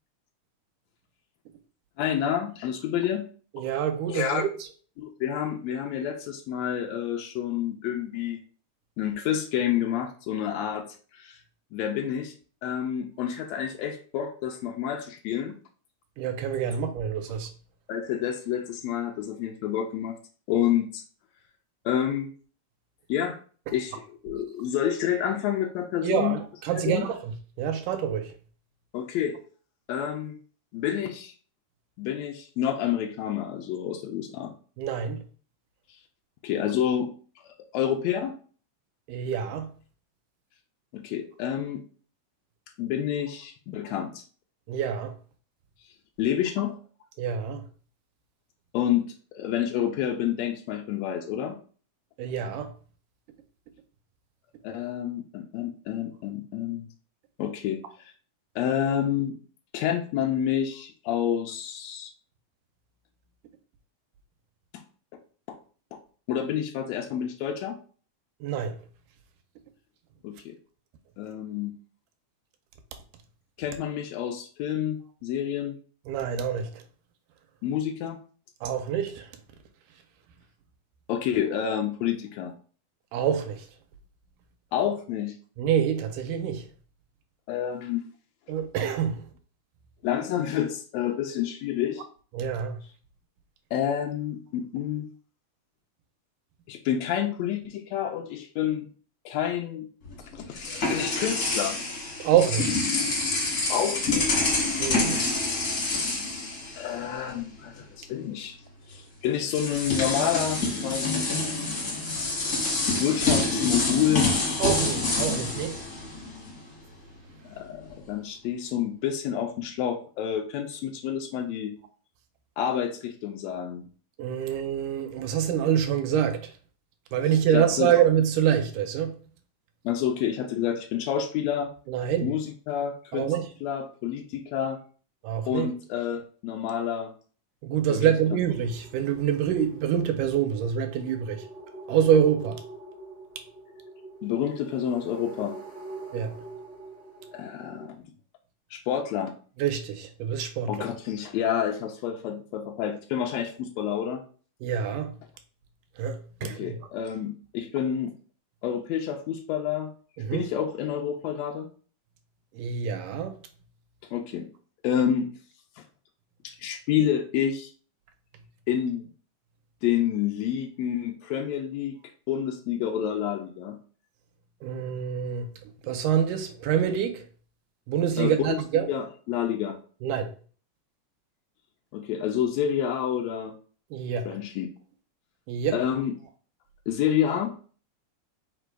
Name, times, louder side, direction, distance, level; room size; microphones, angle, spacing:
voice 1, 2.0-3.3 4.1-4.5 5.0-8.4 9.0-10.9 11.1-11.4 11.7-12.3 12.6-15.5 17.9-20.2 20.5-21.0 21.8-22.3 23.1-23.4 23.7-26.4 26.7-27.1 28.9-29.4 29.9-30.3 30.7-31.3 32.0-34.5 36.4-37.1 37.7-38.3 40.9-41.8 42.8-44.2 46.2-46.7 48.7-51.6 54.6-56.9 57.4-57.8 58.5-59.4 59.7-62.1 64.7-64.8 65.5-65.6 65.9-66.0 66.3-67.8 70.2-70.6 71.2-71.7 73.6-75.7 77.6-78.2 81.1-82.5 84.7-85.3 87.5-88.1 90.0-92.0 93.7-95.1 96.7-98.9 99.2-99.9 100.3-101.8 103.7-104.3 106.7-108.5 108.9-111.3 112.9-114.6 117.4-121.8 122.6-123.8 127.5-127.9 129.8-131.7 132.2-133.3 133.6-134.8 135.5-137.1 137.9-138.1 144.2-145.6 147.3-148.0 148.7-149.3 150.7-154.2 156.4-158.1 158.6-159.9 160.3-161.7 164.1-164.5 164.8-165.3 166.4-167.7 168.7-169.1 169.8-172.0 172.3-173.8 178.2-178.6 178.9-179.8 181.9-183.5 184.2-184.7 185.7-186.1 186.9-187.5, left 9 dB, 90° left, 1.5 m, -28 dB
voice 2, 3.5-4.5 16.2-17.5 26.0-28.3 34.8-35.2 39.1-39.7 44.7-45.2 47.2-47.7 52.2-52.7 68.4-68.8 76.1-76.8 78.6-79.3 83.1-83.7 85.6-86.7 88.5-89.2 92.3-92.8 102.2-102.8 104.8-105.2 114.6-115.8 124.2-126.5 127.1-129.2 131.9-132.3 133.1-133.4 135.2-135.7 137.6-141.4 141.9-142.6 146.1-146.3 149.6-150.7 154.6-155.1 156.0-156.8 160.2-160.5 162.5-163.3 174.6-175.5 175.8-177.2 177.9-178.9 180.0-180.3 183.9-184.3 185.5-185.8, right 9 dB, 85° right, 2.1 m, -26 dB
sound 1, 100.0-107.3 107.6-107.8 108.9-109.0 109.5-116.6, left 3 dB, 60° left, 0.8 m, -27 dB
sound 2, 138.0-147.9, right 2 dB, 15° right, 0.5 m, -44 dB
5.1 x 2.2 x 4.6 m
omnidirectional pair, 3.6 m